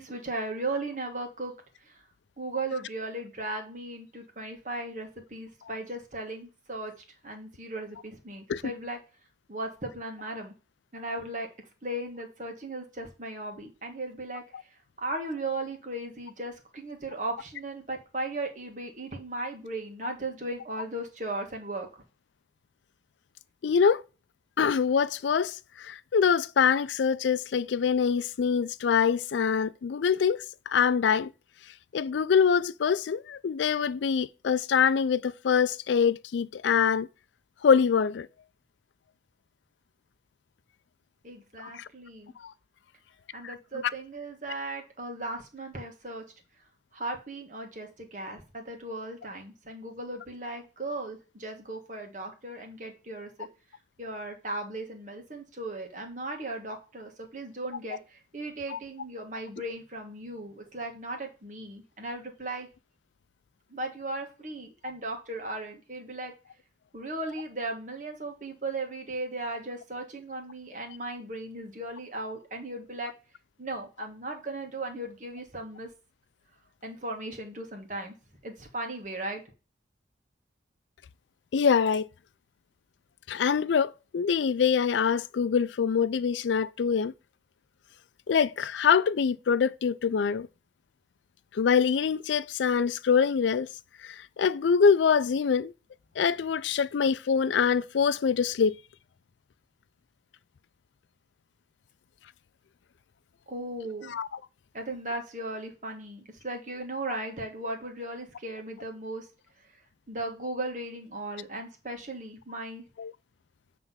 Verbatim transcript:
which I really never cooked. Google would really drag me into twenty-five recipes by just telling searched and zero recipes made. So I'd be like, what's the plan, madam? And I would like explain that searching is just my hobby. And he'll be like, are you really crazy? Just cooking is your optional, but why you're e- be eating my brain, not just doing all those chores and work? You know, what's worse? Those panic searches like when I sneeze twice and Google thinks I'm dying. If Google was a person, they would be uh, standing with a first aid kit and holy water. Exactly. And that's the thing is that uh, last month I searched heartbeat or just a gas at the twelve times, and Google would be like, "Girl, just go for a doctor and get your rece- your tablets and medicines to it. I'm not your doctor, so please don't get irritating your my brain from you. It's like not at me." And I would reply, "But you are free, and doctor aren't." He'll be like, "Really, there are millions of people every day. They are just searching on me, and my brain is really out." And he would be like, "No, I'm not gonna do." And he would give you some misinformation too sometimes. It's funny way, right? Yeah, right. And bro, the way I ask Google for motivation at two a m, like how to be productive tomorrow while eating chips and scrolling reels, if Google was human, it would shut my phone and force me to sleep. Oh, I think that's really funny. It's like you know, right, that what would really scare me the most, the Google reading all, and especially my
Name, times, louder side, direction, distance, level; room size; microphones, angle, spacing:
voice 1, 0.0-1.5 1.8-2.0 2.4-6.9 7.2-9.0 9.5-10.5 10.9-11.5 11.8-14.4 15.0-21.9 41.2-42.3 43.3-46.2 46.9-53.5 54.0-62.7 63.7-66.3 66.9-73.1 73.6-75.9 76.8-78.1 78.4-79.4 103.5-104.1 104.7-109.3 110.1-112.8, right 2 dB, 45° right, 1.6 m, -37 dB
voice 2, 23.6-24.0 24.6-31.3 31.9-37.1 37.6-38.3 41.6-41.8 42.4-42.5 43.4-43.5 58.7-58.8 81.5-82.1 83.3-87.1 88.3-90.5 91.5-93.7 94.0-95.7 96.2-98.8 104.1-104.3 113.0-113.1, left 6 dB, 90° left, 0.4 m, -24 dB
8.0 x 3.4 x 5.6 m
head